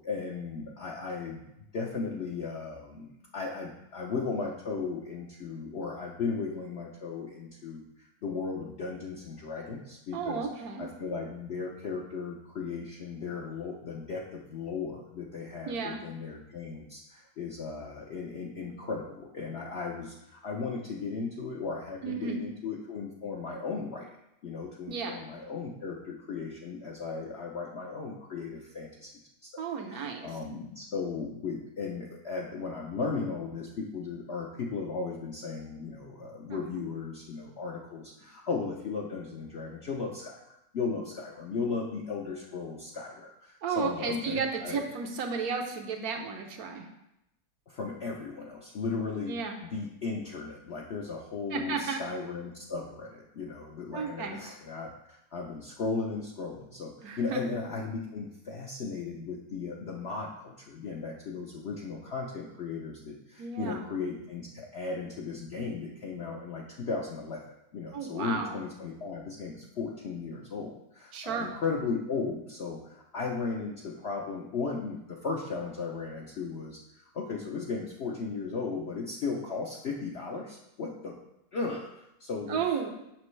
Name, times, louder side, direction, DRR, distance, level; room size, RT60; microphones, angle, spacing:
voice 1, 0.0-1.4 1.7-10.5 10.8-24.1 24.4-29.1 29.9-40.4 40.7-44.8 47.7-49.3 49.7-81.2 81.5-82.7, left 4 dB, 55° left, -2 dB, 0.8 m, -36 dB
voice 2, 10.1-10.9 15.7-16.0 22.0-22.5 24.9-25.2 29.6-30.4 36.5-36.8 43.6-46.9 49.3-49.6 51.5-52.0 53.9-54.4 57.0-57.4 63.4-63.8 67.9-68.6 71.1-71.5 82.5-82.9, right 5 dB, 70° right, 3 dB, 1.3 m, -33 dB
7.5 x 6.0 x 3.2 m, 0.86 s
omnidirectional pair, 1.7 m